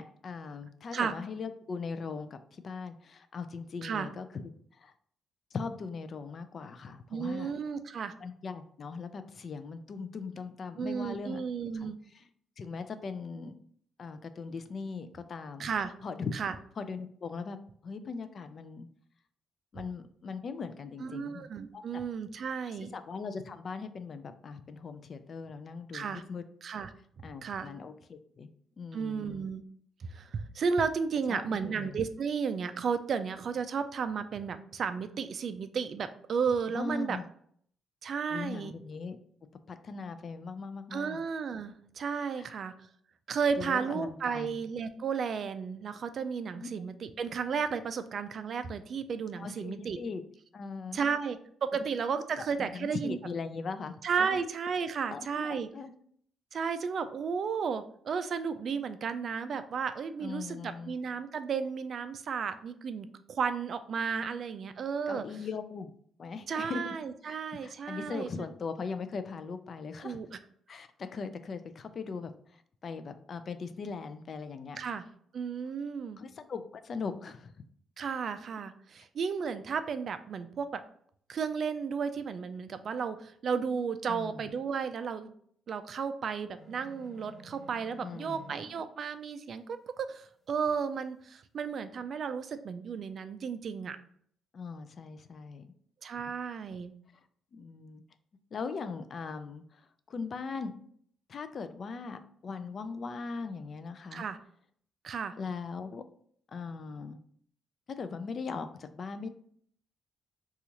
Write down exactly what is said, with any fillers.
อ่า ถ้าคเกิ่ดว่าใะ ห้เลือกดูในโรงกับที่บ้าน เอาจริง คๆ เล่ย ะ ก็คือ ชอบดูในโรงมากกว่าค่ะ เพอราืะว่าม ค่ะ มันใหญ่เนาะ แล้วแบบเสียงมันตุ้ม ๆ ตั้ม อืๆ ไม่ว่าเรื่องอะไรค่ะ ม ๆ ถึงแม้จะเป็น อ่า การ์ตูนดิสนีย์ก็ตาม ค่ะ พอ ดู ค่ะ พอดูในโรงแล้วแบบ เฮ้ย บรรยากาศมัน มัน มันไม่เหมือนกันจอา ริง ๆ นอกจาก อืม ใช่ นอกจากว่าเราจะทำบ้านให้เป็นเหมือนแบบ อะ เป็นโฮมเธียเตอร์ แล้วนั่งดูค่ะ มืด ค่ะ ๆ อา ค่อันะ นั้นโอเค อือืม ม ซึ่งแล้วจริง ๆ อใช่ ะ เหมือนหนังดิสนีย์ อย่างเงี้ย เขา เดี๋ยวเนี้ยเขาจะชอบทำมาเป็นแบบ สาม มิติ สี่ มิติ แบบ เออ แล้อืวมันแบบ ม ใช่ อุ๊ย หนังเดี๋ยวนี้ โอ้ พ พัฒนาไปเออ มาก ๆ ๆ ใช่ค่ะ เคยพาลูดูแล้วอลกัไป การ Legoland แล้วเขาจะมีหนัง สี่ มิติ เป็นครั้งแรกเลย ประสบการณ์ครั้งแรกเลยที่ไปดูหนัง อ๋อ สสี่ ี่ มิติ มิติ เออ ใช่ ปกติเราก็จะ เคย แบแบต่แคมีน้่ได้ำฉยีินด แบบ มีอะไรงี้เปล่าคะ? ใช่ ใช่ค่ะ ใช่ ใช่ ซึ่งแบบ โอ้ เออ สนุกดีเหมือนกันนะ แบบว่า เฮ้ย อมืีรู้สึกแบบม มีน้ำกระเด็น มีน้ำสาด มีกลิ่น ค ควันออกมา อะไรอย่างเงี้ย เออ เก้าอี้โยกไหม? ใช่ ใช่ อันนี้สนุกๆ สแ่บบ วนตัว เพราะยังไม่เคยพาลูกไปเลย ถค่ะ ูก แต่เคย แต่เคยไป เข้าไปดูแบบ ไปแบบ เอ่อ ไปดิสนีย์แลนด์ ไปอะไรอย่างเงี้ย ค่ะ อืเฮ้ย ม สนุก มันสนุก ค่ะ ๆ ยิ่งเหมือนถ้าเป็นแบบ เหมือนพวกแบบเครื่องเล่นด้วยที่เหมือน เหมือน เหมือนกับว่าเรา เราดูจอไปอืม ด้วย แล้วเรา เราเข้าไปแบบนั่งรถเข้าไป แล้วแอบืบโยกไปม โยกมา มีเสียง เออ มัน มันเหมือนทำให้เรารู้สึกเหมือนอยู่ในนั้นจริง ๆ อะ อ้อ ใช่ ใชๆ ่ อืม แล้วอย่าง อ่า คุณบ้าน ถ้าเกิดว่าวันว่าง ๆ อย่างเงี้ยนะคะ ค่ะ ค่ะ แล้ว อ่า ถ้าเกิดว่าไม่ได้อยากออกจากบ้าน ไม่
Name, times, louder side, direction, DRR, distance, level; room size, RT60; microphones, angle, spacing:
voice 1, 0.0-4.4 4.7-4.9 5.5-7.5 8.2-11.4 11.7-12.3 12.6-13.5 14.0-15.7 16.0-16.3 16.8-17.6 17.8-18.9 19.7-21.5 21.7-22.0 22.4-22.5 22.8-26.4 27.2-28.5 28.8-29.5 31.3-32.0 36.7-37.3 38.3-39.2 39.7-41.2 42.4-42.6 43.6-44.6 46.6-46.7 49.4-50.2 50.5-51.2 52.7-54.4 55.1-55.9 60.2-61.0 65.1-65.9 66.2-66.8 67.3-70.2 70.7-74.8 76.2-77.5 84.1-84.5 88.0-88.6 94.5-95.6 96.2-96.3 97.5-98.0 98.5-100.8 101.3-104.2 105.4-106.0 106.5-107.2 107.9-109.3, left 4 dB, 50° left, 10 dB, 0.3 m, -40 dB
voice 2, 7.1-8.1 10.8-12.0 15.6-15.9 16.3-16.5 21.0-22.9 25.9-26.2 26.6-26.9 27.4-27.7 28.9-29.6 30.1-37.2 38.0-38.7 40.9-42.7 43.3-50.0 50.9-51.4 51.7-53.2 54.0-55.7 56.5-60.6 60.9-65.2 66.5-68.5 70.0-70.3 74.8-75.0 75.3-76.2 78.0-80.7 81.3-85.3 85.7-94.0 96.0-96.9 104.1-104.4 105.0-105.3, right 6 dB, 55° right, 10 dB, 0.3 m, -33 dB
sound 1, 86.6-88.8, right 1 dB, 15° left, 1.3 m, -53 dB
2.9 x 2.4 x 3.9 m, 0.62 s
cardioid pair, 90°, 0 cm